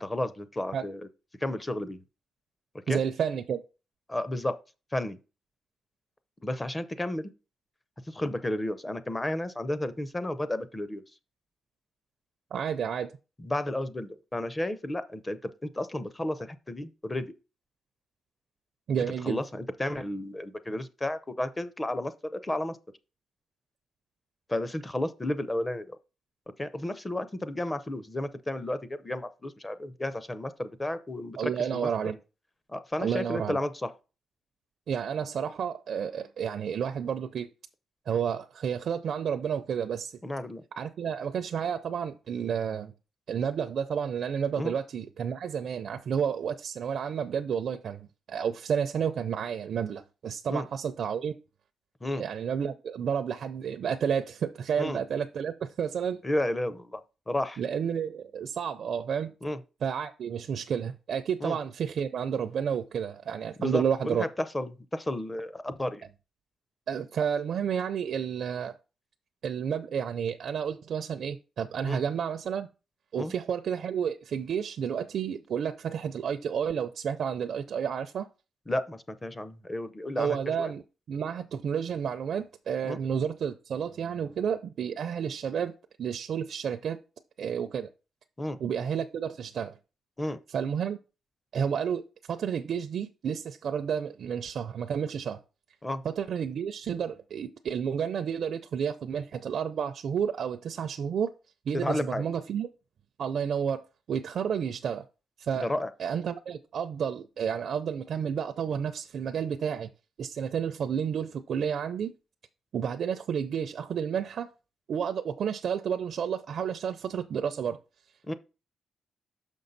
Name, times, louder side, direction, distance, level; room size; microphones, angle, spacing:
voice 1, 0.0-1.0 1.4-2.0 2.9-3.0 4.1-4.5 4.9-5.2 6.4-7.3 8.1-11.0 13.4-17.3 19.2-22.1 22.4-22.8 24.5-26.0 26.6-31.9 32.7-33.9 40.2-40.6 44.6-44.7 50.5-50.7 52.0-52.2 54.8-55.0 56.2-57.0 57.3-57.6 59.4-59.6 61.4-61.6 63.6-64.3 64.5-66.0 71.8-72.0 73.2-73.3 78.7-80.7 82.8-83.0 88.4-88.6 90.2-90.4 95.8-96.0 101.7-102.2 105.6-105.9 118.3-118.4, left 1 dB, 15° left, 0.5 m, -32 dB
voice 2, 2.9-3.6 12.5-13.1 18.9-19.4 31.4-32.2 33.0-33.6 34.9-37.5 38.1-40.1 40.8-42.9 43.3-51.3 52.2-56.2 57.6-59.3 59.8-64.3 66.9-68.7 69.4-72.7 73.1-78.3 80.2-80.8 81.1-85.7 86.0-87.0 87.4-87.9 88.6-89.8 90.5-91.0 91.5-95.4 96.0-101.3 101.7-102.7 103.2-105.0 105.4-105.7 106.0-109.9 110.2-112.1 112.7-114.5 114.9-117.8, right 7 dB, 55° right, 0.5 m, -31 dB
6.4 x 5.3 x 4.0 m
cardioid pair, 150°, 0 cm